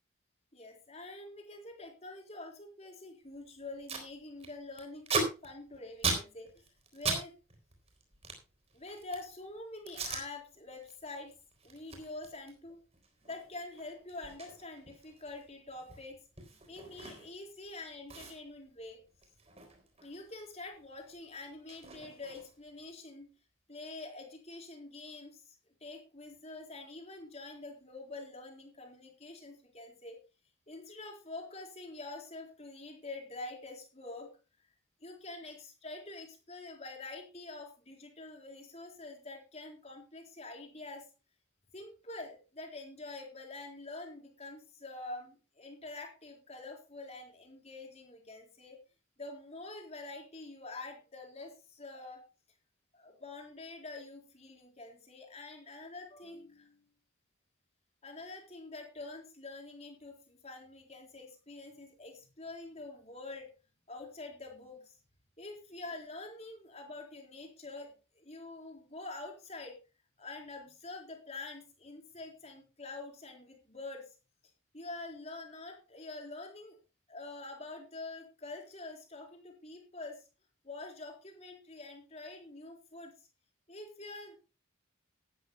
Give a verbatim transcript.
Yes, and we can say technology also plays a huge role in making the learning fun today. We can say where where there are so many apps, websites, videos, and tools that can help you understand difficulty topics in e- easy and entertainment way. You can start watching animated uh, explanation, play education games, take quizzes, and even join the global learning communications. We can say instead of focusing yourself to read their brightest work, you can ex- try to explore a variety of digital resources that can complex your ideas simple that enjoyable and learn becomes um, interactive colorful and engaging. We can say the more variety you add the less uh, bonded uh, you feel, you can say. And another thing Another thing that turns learning into f- fun, we can say, experience is exploring the world outside the books. If you are learning about your nature, you go outside and observe the plants, insects, and clouds, and with birds. You are learn not you are learning uh, about the cultures, talking to peoples, watch documentary, and try new foods. If you are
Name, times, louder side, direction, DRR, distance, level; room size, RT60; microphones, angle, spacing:
voice 1, 0.5-5.1 5.4-6.5 6.9-7.3 8.7-11.3 11.6-12.8 13.2-16.3 16.7-19.0 20.0-23.3 23.7-30.2 30.7-34.3 35.0-41.1 41.7-48.8 49.2-52.3 52.9-56.9 58.0-63.5 63.9-65.0 65.4-69.8 70.2-74.1 74.7-76.8 77.1-80.2 80.6-83.1 83.7-84.4, left 2 dB, 30° left, 2 dB, 4.1 m, -46 dB
Packing tape duct tape, 3.3-3.4 3.6-4.1 4.4-7.2 7.5-9.3 9.9-10.2 10.7-10.9 11.3-17.5 17.7-17.8 18.1-20.5 20.7-22.7, right 4 dB, 30° right, 3.8 m, -39 dB
17.5 x 13.0 x 2.2 m, 0.31 s
head